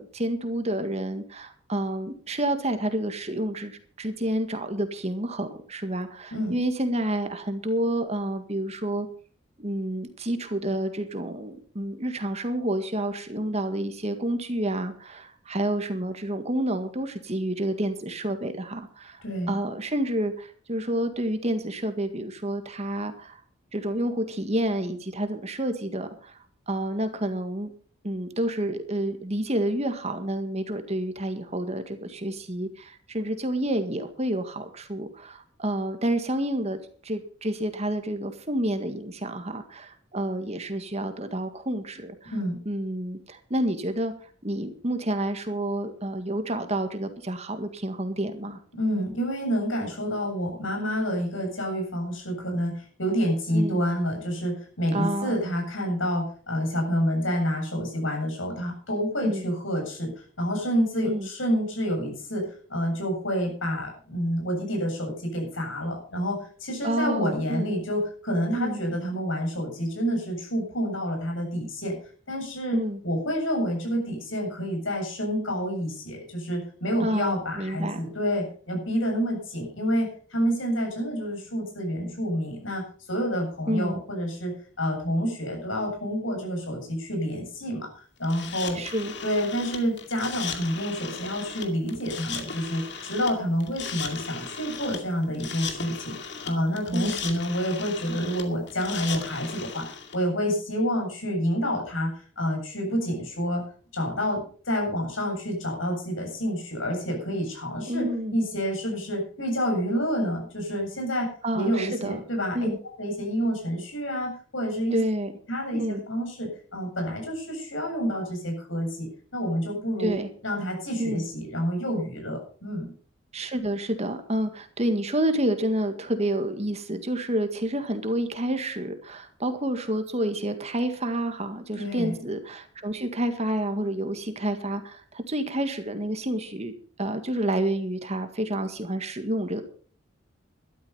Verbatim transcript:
监督的人，嗯，是要在他这个使用之之间找一个平衡，是吧？因嗯。为现在很多，呃，比如说，嗯，基础的这种，嗯，日常生活需要使用到的一些工具啊，还有什么这种功能都是基于这个电子设备的哈。对。呃，甚至就是说对于电子设备，比如说它这种用户体验以及它怎么设计的，呃，那可能，嗯，都是呃，理解得越好，那没准儿对于他以后的这个学习，甚至就业也会有好处。呃，但是相应的这这些它的这个负面的影响哈，呃，也是需要得到控制。嗯。嗯，那你觉得你目前来说，呃，有找到这个比较好的平衡点吗？嗯，因为能感受到我妈妈的一个教育方式可能有点极嗯。端了，就是每一次啊。她看到，呃，小朋友们在拿手机玩的时候，她都会去嗯。呵斥。然后甚至有嗯。甚至有一次，呃，就会把，嗯，我弟弟的手机给砸了。然后其实在我哦，嗯。眼里，就可能她觉嗯。得他们玩手机真的是触碰到了她的底线，但是嗯。我会认为这个底线可以再升高一些，就是没有必要哦，把孩子明白。对，要逼得那么紧。因为他们现在真的就是数字原住民，那所有的朋友嗯。或者是，呃，同学都要通过这个手机去联系嘛。然后是。对，但是家长肯定首先要去理解他们，就是知道他们为什么想去做这样的一件事情。呃，那同嗯。时呢，我也会觉得如果我将来有孩子的话，我也会希望去引导他，呃，去不仅说找到在网上去找到自己的兴趣，而且可以尝试一嗯。些是不是寓教于乐呢？就是现在也啊，有一是的，些对吧，AI 嗯。的一些应用程序啊，或者是一些其对，它的一些嗯。方式，呃，本来就是需要用到这些科技，那我们就不如对，让他既学嗯。习，然后又娱乐，嗯。是的是的，嗯，对，你说的这个真的特别有意思。就是其实很多一开始，包括说做一些开发哈，就是电对。子程序开发呀，或者游戏开发，他最开始的那个兴趣，呃，就是来源于他非常喜欢使用这个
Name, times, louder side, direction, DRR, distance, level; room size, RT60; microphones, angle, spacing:
voice 1, 0.0-9.1 9.6-19.2 19.5-23.4 23.7-26.4 26.7-27.7 28.0-42.3 42.7-44.1 44.4-48.6 53.5-53.8 54.9-55.4 59.2-59.4 61.0-61.3 66.8-67.8 68.6-68.8 72.7-73.0 77.0-78.0 83.7-84.0 88.7-89.1 96.9-97.2 107.9-108.4 111.4-112.2 112.5-112.8 114.9-115.3 115.7-116.0 120.0-120.3 121.0-121.2 123.3-136.7 137.0-139.6, right 1 dB, 35° right, 8 dB, 1.8 m, -29 dB
voice 2, 6.3-6.6 19.2-19.5 42.3-42.6 48.7-60.1 60.4-71.9 72.3-82.8 83.1-87.9 88.2-88.8 89.2-96.2 96.4-102.1 102.4-103.6 103.9-108.1 108.3-112.7 113.0-115.0 115.5-120.2 120.4-122.9 131.8-132.1, equal, 85° left, 2 dB, 7.6 m, -28 dB
sound 1, 88.2-100.1, left 6 dB, 60° left, 2.4 m, -37 dB
12.5 x 12.5 x 5.6 m, 0.43 s
head